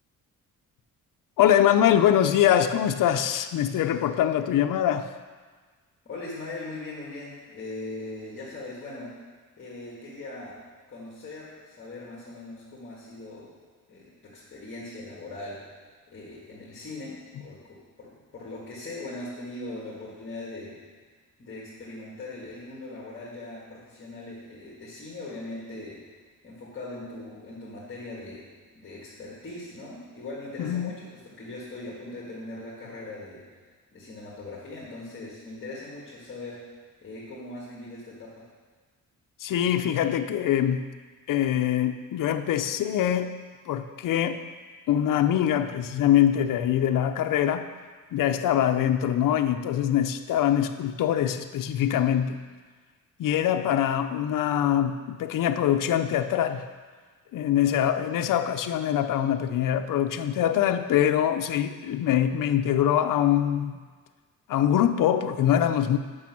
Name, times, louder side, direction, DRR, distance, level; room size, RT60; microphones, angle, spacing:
voice 1, 1.4-5.1 30.6-30.9 39.4-40.8 41.3-43.3 43.7-44.4 44.9-47.6 48.1-52.4 53.2-56.6 57.3-63.8 64.5-66.0, left 10 dB, 75° left, 7 dB, 0.6 m, -23 dB
voice 2, 6.1-9.1 9.6-10.6 10.9-13.5 13.9-15.6 16.1-20.8 21.4-26.0 26.4-33.4 33.9-36.6 37.0-38.5, left 2 dB, 35° left, -7 dB, 1.8 m, -40 dB
8.8 x 6.2 x 5.9 m, 1.5 s
wide cardioid pair, 160°, 33 cm